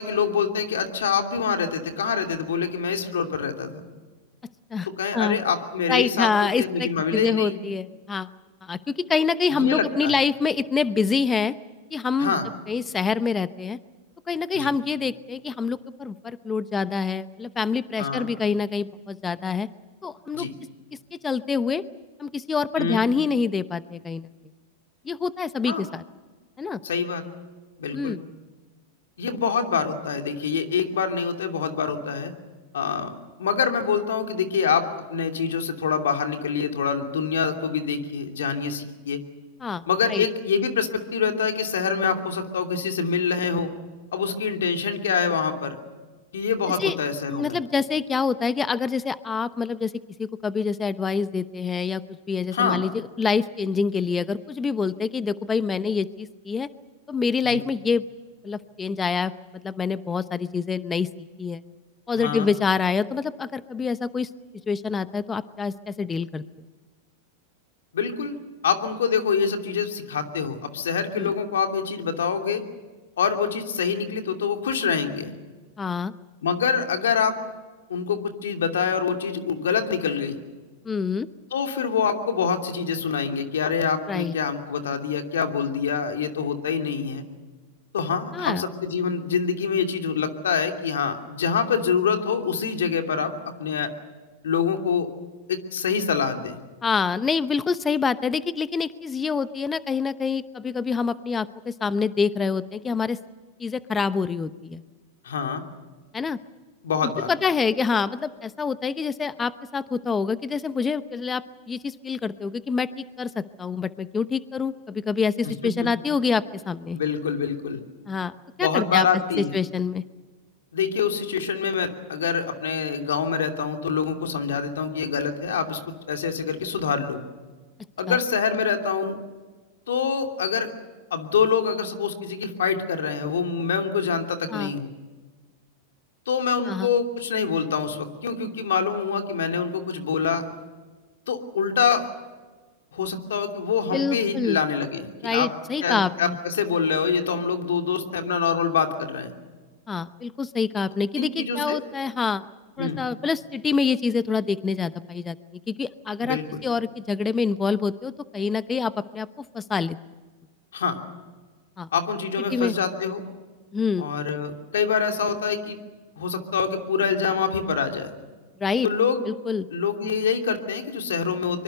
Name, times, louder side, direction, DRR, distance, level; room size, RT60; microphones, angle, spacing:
voice 1, 0.0-3.8 5.0-7.6 9.5-10.1 12.2-12.5 14.5-14.7 18.0-18.3 20.3-20.5 22.8-23.0 25.7-25.9 26.8-27.3 27.8-28.2 29.2-32.3 32.7-33.1 33.4-39.2 39.9-43.7 44.1-45.8 46.3-47.6 52.5-52.8 57.4-57.6 62.2-62.5 67.9-68.4 68.6-72.6 73.2-75.3 76.4-77.4 77.9-80.4 81.5-87.2 87.9-93.9 94.4-95.1 95.5-96.6 105.2-105.6 106.8-107.3 115.6-115.7 116.9-117.8 118.6-119.6 120.7-127.2 128.0-129.2 129.9-130.7 131.1-134.9 136.3-140.5 141.3-142.1 142.9-145.5 145.8-149.3 151.2-151.8 152.8-153.0 156.2-156.6 160.7-161.0 161.9-163.2 164.0-165.8 166.2-168.1 168.8-169.2 169.7-171.6, left 6 dB, 85° left, 5 dB, 2.8 m, -25 dB
voice 2, 5.9-8.3 8.6-11.5 11.9-12.3 12.7-13.8 14.3-19.7 20.0-20.5 21.2-21.8 22.2-24.3 25.0-26.0 26.6-26.8 27.9-28.2 39.6-39.8 40.1-40.2 46.8-47.0 47.3-49.9 50.2-52.0 52.3-56.7 57.1-58.0 58.4-61.1 61.4-61.6 62.1-64.3 64.7-66.4 71.2-71.3 75.8-76.1 80.8-81.3 84.1-84.3 88.3-88.6 96.8-103.2 103.6-104.8 106.1-106.4 107.3-117.0 118.1-118.3 118.6-119.1 119.4-120.0 128.1-128.2 134.5-134.7 136.7-136.9 143.9-144.6 145.2-146.4 149.9-152.4 152.8-155.4 155.7-159.3 159.5-160.0 161.8-161.9 162.5-162.7 163.7-164.1 168.6-168.9 169.3-169.7, left 5 dB, 20° left, 13 dB, 0.8 m, -26 dB
25.0 x 23.5 x 6.8 m, 1.3 s
hypercardioid pair, 115°, 0 cm